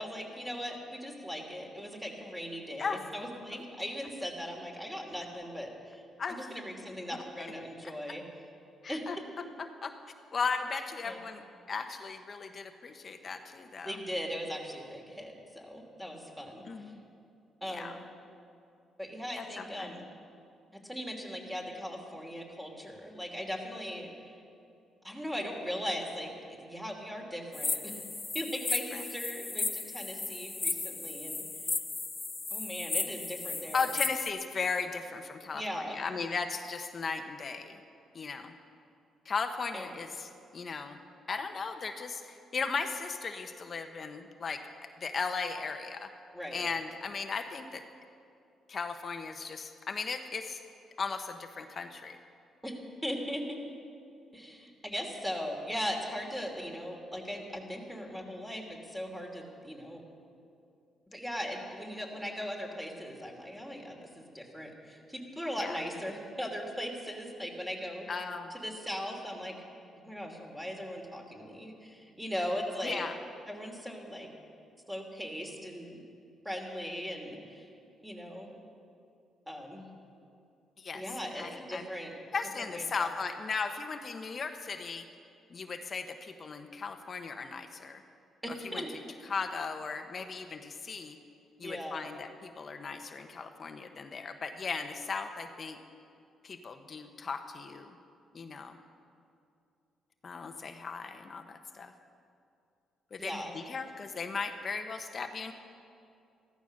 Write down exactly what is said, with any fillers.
I was like, "You know what? We just like it." It was, like, a rainy day. Yes. I was like I even said that, I'm like, "I got nothing, but I'm just gonna bring something that we're gonna enjoy." Well, I bet you Yeah. everyone actually really did appreciate that too, They though. did, it was actually a big hit, so that was fun. Mhm. Um, Yeah. but yeah, I That's think, something. um, that's when you mentioned, like, yeah, the California culture, like, I definitely I don't know, I don't realize, like, yeah, we are different. Like, my Right. sister moved to Tennessee recently, and oh, man, it is different Oh, there. Tennessee is very different from California. Yeah. I mean, that's just night and day, you know? California Um is, you know, I don't know, they're just you know, my sister used to live in, like, the LA area, Right. and, I mean, I think that California is just I mean, it it's almost a different country. I guess so. Yeah, it's hard to, you know, like, I've I've been here my whole life, it's so hard to, you know but yeah, it when you go when I go other places, I'm like, "Oh, yeah, this is different." People are a lot Yeah. nicer in other places, like, when I go to Um the South, I'm like, "Oh my gosh, why is everyone talking to me?" You know, it's like, Yeah. everyone's so, like, slow-paced and friendly and, you know, um Yes, yeah, it's I a I different especially in different the way of South, talking. like, now if you went to New York City, you would say that people in California are nicer, or if you went to Chicago or maybe even DC, you would Yeah. find that people are nicer in California than there, but, yeah, in the South, I think people do talk to you, you know smile and say hi and all that stuff. But then Yeah. be careful 'cause they might very well stab you in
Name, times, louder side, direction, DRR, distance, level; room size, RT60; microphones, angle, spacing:
voice 1, 0.0-6.0 6.3-8.2 8.9-9.3 11.0-11.2 13.8-17.0 17.6-18.0 19.0-20.0 20.7-24.3 25.0-28.0 28.3-31.4 32.5-33.9 35.5-36.0 39.7-39.9 46.3-46.7 52.6-53.6 54.3-60.0 61.1-68.1 68.5-69.6 70.0-73.0 73.5-74.3 74.9-76.0 76.4-77.7 78.0-78.6 79.5-79.9 80.9-82.1 82.6-83.1 88.4-88.9 91.6-92.0 103.2-103.6, equal, 10° right, 1 dB, 2.9 m, -39 dB
voice 2, 8.8-9.2 9.8-9.9 10.3-11.4 11.7-14.0 16.7-17.0 17.7-17.9 19.4-20.1 33.7-37.8 38.1-38.5 39.2-41.0 41.3-44.6 45.0-46.1 46.5-47.8 48.7-50.6 51.0-52.2 65.6-65.8 68.1-68.5 72.8-73.1 80.8-81.0 81.4-81.8 82.3-85.1 85.5-88.0 88.7-88.8 89.3-91.2 91.6-95.8 96.4-97.9 98.3-98.8 100.2-101.9 103.1-105.5, left 5 dB, 40° left, 6 dB, 1.0 m, -36 dB
sound 1, 27.5-34.3, left 3 dB, 20° left, 0.5 m, -35 dB
15.0 x 13.5 x 6.6 m, 2.5 s
cardioid pair, 90°, 0 cm